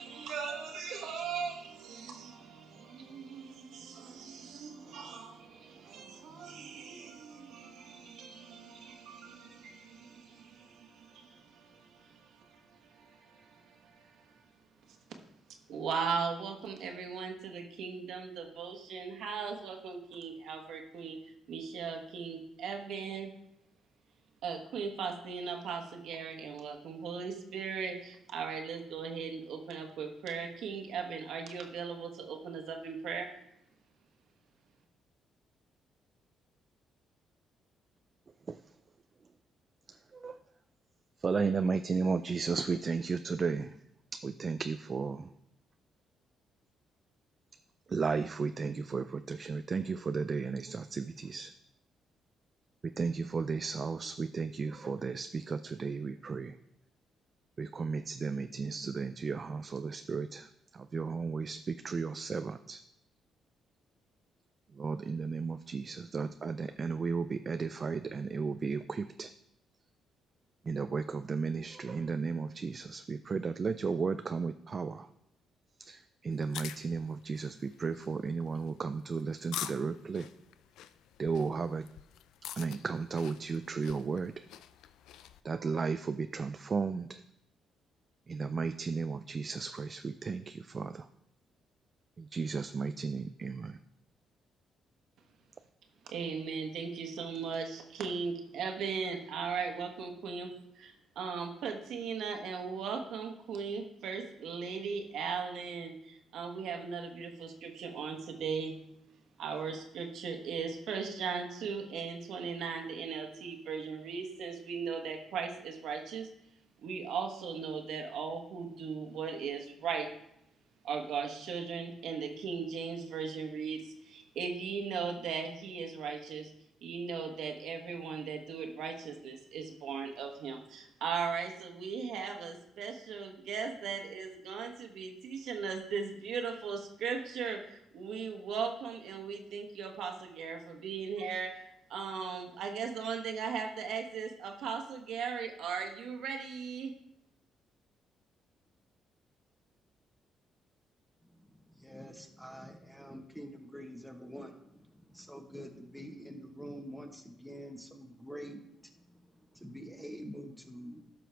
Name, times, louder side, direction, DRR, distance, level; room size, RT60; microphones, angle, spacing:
voice 1, 0.0-14.4 15.7-21.2 21.5-23.3 24.4-33.3 96.0-108.8 109.4-116.3 116.8-120.1 120.8-126.5 126.8-146.9, right 6 dB, 75° right, 4 dB, 1.3 m, -38 dB
voice 2, 39.9-40.4 41.2-43.8 44.1-45.3 47.9-51.5 52.8-56.6 57.6-62.8 64.7-69.3 70.6-75.1 75.8-80.3 81.2-81.9 82.5-84.4 85.4-87.2 88.3-91.1 92.2-93.8, right 5 dB, 40° right, 10 dB, 0.3 m, -34 dB
sound 1, 76.3-85.4, left 11 dB, 85° left, 0.4 m, -46 dB
voice 3, 151.2-161.1, equal, ahead, 3 dB, 1.2 m, -47 dB
12.0 x 6.1 x 3.4 m, 0.80 s
cardioid pair, 90°, 0 cm